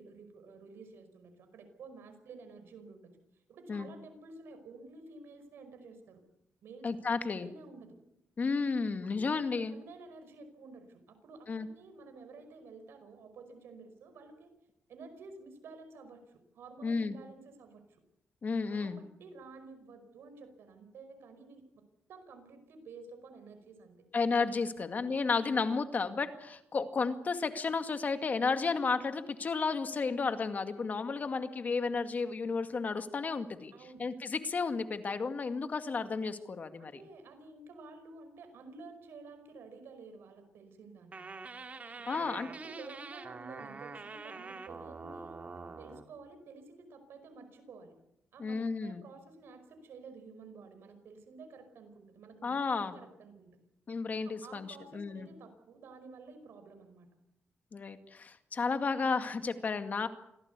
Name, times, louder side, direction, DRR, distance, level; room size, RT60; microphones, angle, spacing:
voice 1, 0.0-3.1 3.5-6.2 6.6-8.0 9.7-14.5 14.9-17.8 18.7-21.8 22.1-24.1 24.7-25.6 33.7-34.0 36.8-41.2 42.1-45.4 45.8-48.0 48.3-53.6 54.2-57.1, right 3 dB, 80° right, 8 dB, 5.3 m, -51 dB
voice 2, 6.8-7.5 8.4-9.7 11.5-11.7 16.8-17.2 18.4-19.0 24.1-33.7 34.0-36.9 42.1-42.5 48.4-49.0 52.4-52.9 53.9-55.3 57.7-60.1, left 4 dB, 45° left, 8 dB, 2.1 m, -32 dB
sound 1, 41.1-46.1, right 4 dB, 40° right, 2.5 m, -45 dB
26.0 x 17.5 x 8.3 m, 0.85 s
cardioid pair, 95°, 4 cm